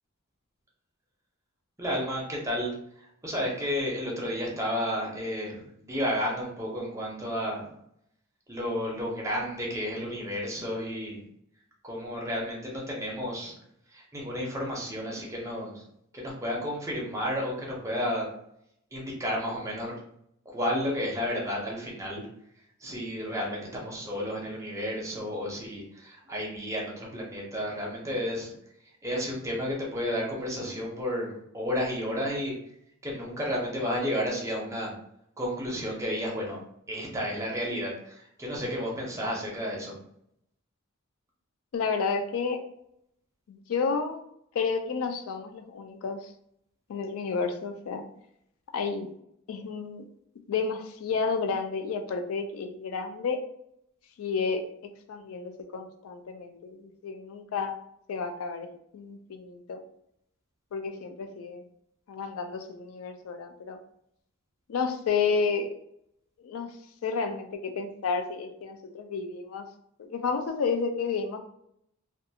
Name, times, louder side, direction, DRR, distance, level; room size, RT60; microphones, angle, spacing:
voice 1, 1.8-2.7 3.2-7.7 8.5-11.2 11.8-13.5 13.9-15.8 16.1-18.3 18.9-20.0 20.5-22.3 22.8-28.5 29.0-32.5 33.0-34.9 35.4-36.6 36.9-39.9, equal, 15° right, -3 dB, 0.6 m, -32 dB
voice 2, 41.7-42.6 43.5-44.2 44.5-46.3 46.9-48.0 48.7-49.1 49.5-50.0 50.5-53.4 54.2-54.6 55.1-57.8 58.1-59.8 60.7-61.6 62.1-63.8 64.7-65.7 66.4-66.7 67.0-69.7 70.0-71.4, left 5 dB, 85° left, 7 dB, 0.3 m, -31 dB
2.4 x 2.2 x 2.7 m, 0.74 s
head